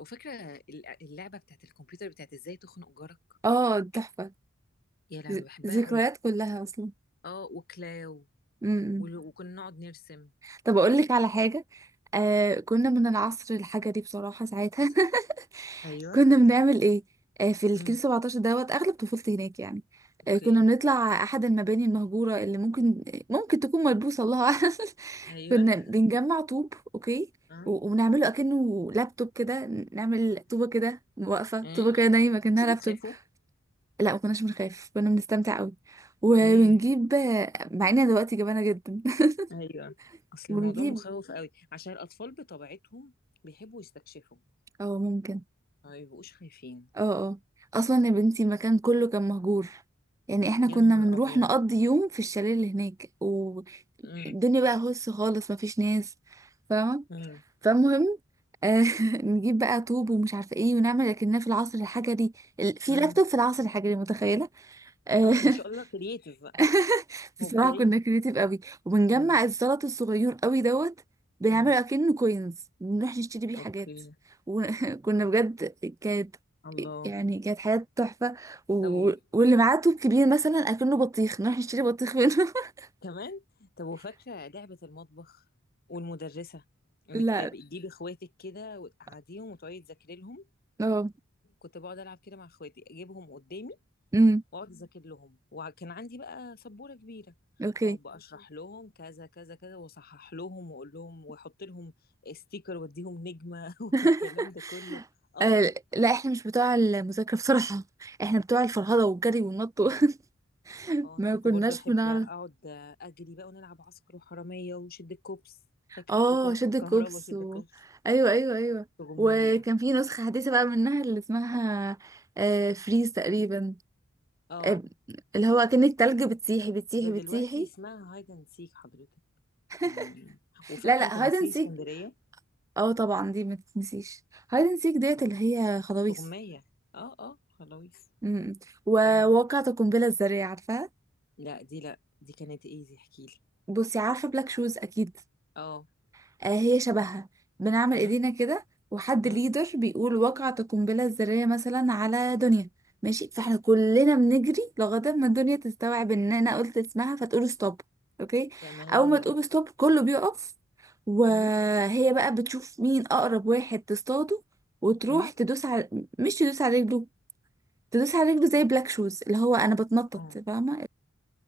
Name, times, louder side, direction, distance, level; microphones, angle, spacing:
voice 1, 0.0-3.2 5.1-6.0 7.2-8.3 9.0-10.3 15.8-16.2 17.7-18.0 20.3-20.7 25.3-26.0 27.5-27.8 31.6-31.9 32.6-33.2 36.4-36.8 39.5-40.0 40.3-43.1 43.4-44.4 45.8-46.9 48.1-48.2 50.6-51.5 54.0-54.4 57.1-57.4 62.9-63.2 64.3-64.5 65.2-66.5 67.4-68.0 69.1-69.4 71.5-71.7 73.5-74.2 76.6-77.1 78.8-79.1 82.0-82.1 83.0-85.4 85.9-86.6 87.1-90.5 91.6-93.8 94.5-97.3 97.8-101.9 102.2-103.9 104.2-105.0 105.3-105.7 111.0-115.6 116.0-117.7 119.0-119.6 124.5-124.8 126.9-129.1 129.8-132.1 136.1-136.6 136.9-138.0 139.0-139.3 141.4-143.4 145.5-145.9 147.9-148.2 149.2-149.4 158.6-159.3 161.2-161.5 165.1-165.3 170.1-170.4, left 3 dB, 50° left, 1.2 m, -42 dB
voice 2, 3.4-4.3 5.3-6.9 8.6-9.1 10.4-11.9 12.1-17.0 17.4-19.8 20.3-26.7 26.9-27.3 27.7-33.0 34.0-39.5 40.5-41.0 44.8-45.4 47.0-47.4 47.7-49.8 50.3-53.0 53.2-53.8 54.3-56.4 56.7-57.0 57.6-58.2 58.6-62.3 62.6-65.6 66.6-70.9 71.4-72.6 72.8-73.9 74.5-76.3 77.0-82.9 87.1-87.5 90.8-91.1 94.1-94.4 97.6-98.0 103.9-105.0 105.4-110.2 110.7-112.3 116.1-117.1 117.3-117.6 118.1-118.8 119.2-123.7 124.6-124.8 125.3-127.7 129.7-130.1 130.6-131.7 132.8-134.2 134.5-136.1 138.2-138.6 138.9-140.9 143.7-145.1 146.4-147.3 147.6-148.6 148.9-152.7 153.0-157.8 158.2-160.5 161.1-164.4 164.8-167.1 167.9-170.1 170.3-170.9, right 2 dB, 15° right, 0.3 m, -25 dB
head